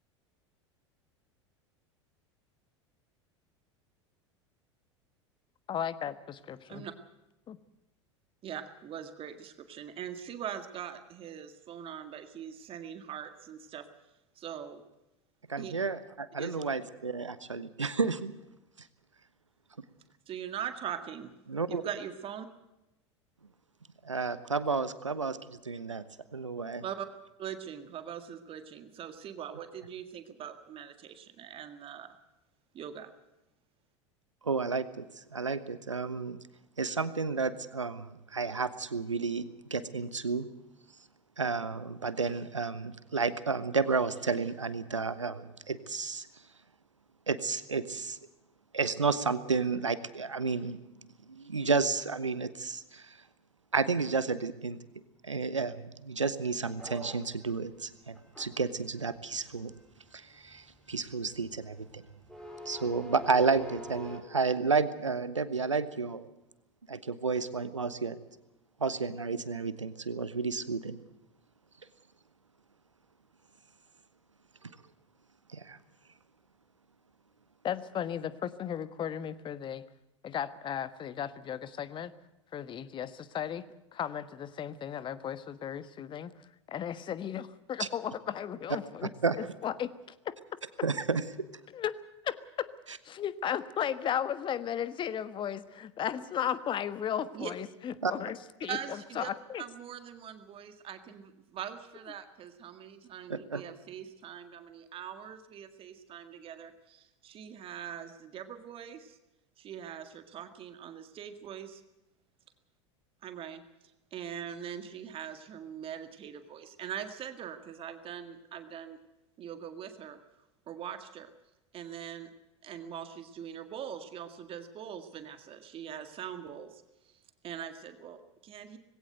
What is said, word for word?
I like that description. Yeah, it was a great description. And Siwa's got his phone on, but he's sending hearts and stuff. So I can hear. I, I don't know why it's there actually. So you're not talking. No. You've got your phone. Uh, Clubhouse, Clubhouse keeps doing that. I don't know why. Clubhouse is glitching. Clubhouse is glitching. So Siwa, what did you think about the meditation and the yoga? Oh, I liked it. I liked it. Um, it's something that um, I have to really get into. Uh, but then, um, like um, Deborah was telling Anita, um, it's it's it's it's not something like, I mean, you just I mean it's. I think it's just a, a, a, you just need some intention to do it and to get into that peaceful, peaceful state and everything. So, but I liked it, and I liked uh, Debbie. I liked your, like your voice whilst you're, whilst you're narrating everything. So it was really soothing. Yeah. That's funny. The person who recorded me for the adapt uh, for the adaptive yoga segment for the A D S Society commented the same thing, that my voice was very soothing. And I said, you don't know what my real voice is like. I'm like, that was my meditative voice. That's not my real voice. Yeah. Yes, she does have more than one voice. I can vouch for that, because how many times we have FaceTimed, how many hours we have FaceTimed together. She has the Deborah voice. She has her talking on the stage voice. I'm Ryan. And then she has her meditative voice. And I've said to her, because I've done I've done yoga with her or watched her. And then and while she's doing her bowls, she also does bowls, Vanessa. She has sound bowls. And I've said, well, can't he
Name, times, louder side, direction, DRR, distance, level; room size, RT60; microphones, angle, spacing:
voice 1, 5.7-6.9 7.5-7.6 77.6-79.8 80.2-82.1 82.5-83.7 83.9-89.1 89.4-90.3 91.7-91.9 92.2-92.7 93.0-99.6, left 9 dB, 30° left, 15 dB, 1.3 m, -35 dB
voice 2, 8.4-13.9 14.4-14.8 15.6-15.7 16.4-16.7 20.3-21.3 21.7-22.5 26.8-27.1 27.4-32.1 32.7-33.1 97.3-97.5 98.7-99.3 99.6-109.2 109.6-111.8 113.2-113.6 114.1-119.0 119.4-120.2 120.7-121.3 121.7-122.3 122.6-127.2 127.4-128.8, right 9 dB, 35° right, 9 dB, 1.9 m, -42 dB
voice 3, 15.5-18.3 21.5-21.8 24.0-26.0 26.3-26.8 34.4-35.1 35.3-36.4 36.8-40.5 41.4-46.3 47.3-48.2 48.7-50.8 51.3-53.2 53.7-54.8 55.2-59.7 60.1-62.0 62.6-66.3 66.9-68.2 68.8-71.0 75.5-75.8 87.8-87.9 89.2-89.4 90.8-91.5 98.0-98.1 103.3-103.6, right 4 dB, 90° right, 14 dB, 1.2 m, -31 dB
sound 1, 56.6-64.2, equal, 5° left, 5.1 m, -46 dB
20.0 x 17.5 x 7.9 m, 0.93 s
figure-of-eight pair, 80°, 15 cm